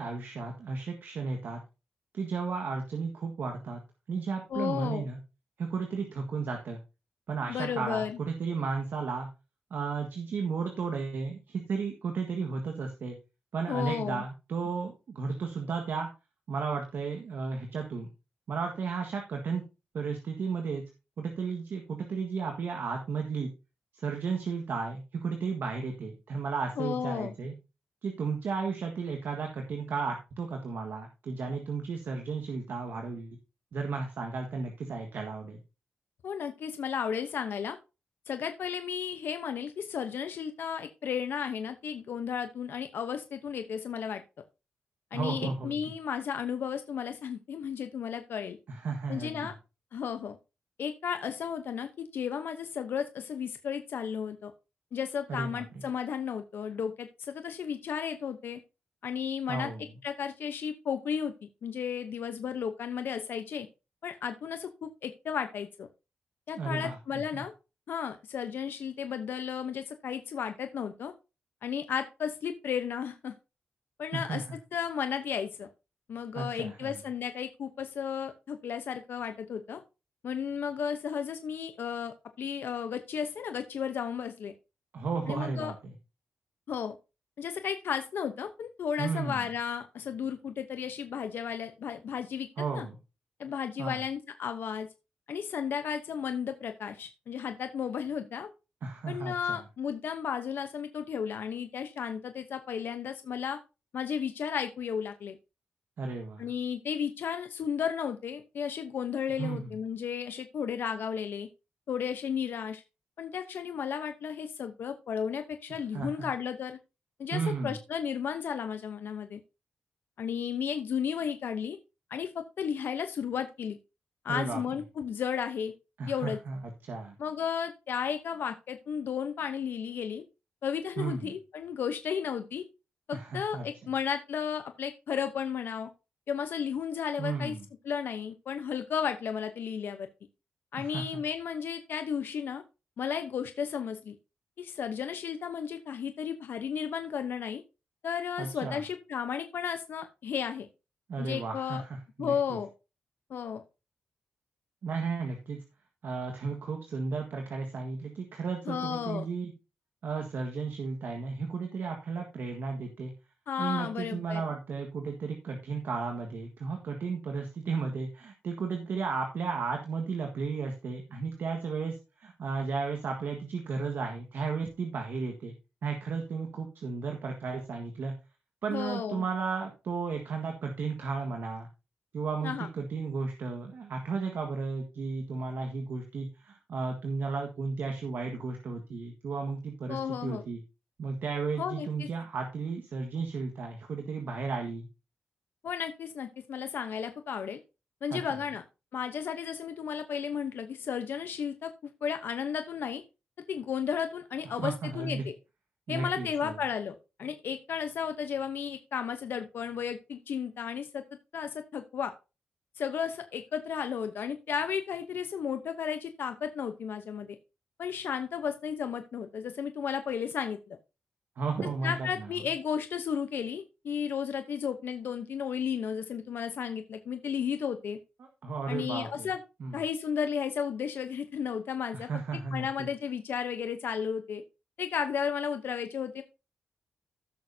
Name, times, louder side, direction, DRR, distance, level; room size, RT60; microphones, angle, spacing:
voice 1, 0.0-1.6 2.1-3.8 4.1-5.2 5.6-6.8 7.3-9.3 9.7-13.1 13.5-16.1 16.5-18.1 18.5-19.6 19.9-20.8 21.2-23.5 23.9-27.5 28.0-33.4 33.7-35.6 45.1-45.8 48.7-49.5 55.3-55.8 59.5-59.9 66.6-67.4 74.1-74.4 76.3-77.0 84.9-85.9 89.0-89.5 92.6-92.9 93.8-94.0 98.8-99.6 106.0-106.5 109.4-109.7 115.9-116.3 117.3-117.8 124.3-124.6 126.0-127.1 131.0-131.3 133.1-133.7 137.2-137.6 140.8-141.2 148.4-148.8 151.1-152.6 154.8-155.6 156.0-159.5 160.0-163.1 163.6-175.5 175.8-178.1 178.6-181.7 182.1-190.6 191.0-194.9 198.1-198.2 204.6-205.2 205.9-206.6 221.4-222.3 228.4-229.3 229.6-229.8 231.9-232.9, right 4 dB, 75° right, 3 dB, 1.6 m, -34 dB
voice 2, 4.5-5.1 7.5-8.2 13.7-14.2 26.8-27.3 36.2-37.8 38.3-44.2 45.1-48.6 49.1-49.5 49.9-50.4 50.8-54.5 54.9-58.6 59.0-59.7 60.0-61.3 61.6-63.7 64.0-65.9 66.5-67.5 67.9-71.1 71.6-73.3 74.0-74.4 74.7-75.7 76.1-79.8 80.2-84.5 85.3-85.7 86.7-87.0 87.4-92.9 93.4-94.9 95.3-98.5 99.1-103.6 103.9-105.4 106.4-111.5 111.9-112.8 113.2-116.8 117.2-119.4 120.2-121.8 122.1-123.8 124.2-125.7 126.1-126.4 127.2-130.2 130.6-132.6 133.1-135.9 136.3-137.6 137.8-140.1 140.7-142.6 143.0-144.2 144.6-147.6 148.0-150.7 151.2-151.8 152.2-152.7 153.3-153.6 158.7-159.3 163.5-164.4 178.7-179.2 182.4-182.7 189.9-190.4 191.6-192.1 195.6-197.6 198.0-198.6 198.9-201.7 202.0-203.0 203.5-205.3 205.9-211.0 211.3-212.1 212.8-217.4 217.8-220.8 221.8-228.0 228.7-229.4 229.7-232.1 232.5-234.4 234.8-236.2, left 7 dB, 80° left, 8 dB, 0.9 m, -34 dB
15.5 x 6.5 x 2.8 m, 0.29 s
cardioid pair, 80°, 4 cm